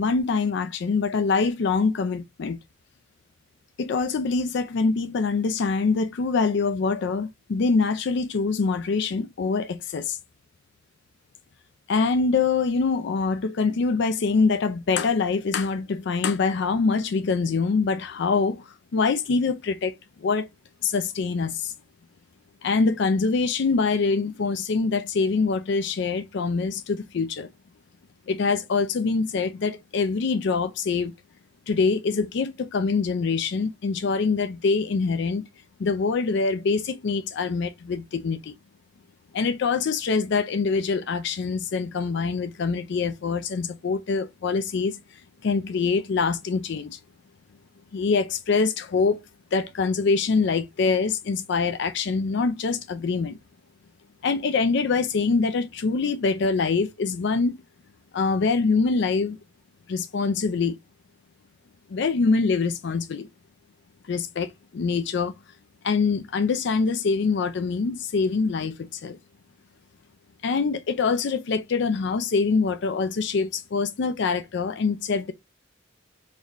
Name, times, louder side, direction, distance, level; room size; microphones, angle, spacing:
voice 1, 0.0-2.6 3.8-10.2 11.9-19.9 20.2-20.5 20.8-21.7 22.6-27.5 28.3-31.1 31.7-35.4 35.8-38.5 39.3-45.0 45.4-47.0 47.9-49.2 49.5-53.4 54.2-57.6 58.1-59.4 59.9-60.8 61.9-63.3 64.1-65.3 65.8-69.2 70.4-75.3, left 4 dB, 60° left, 0.4 m, -24 dB
4.1 x 2.6 x 3.0 m
head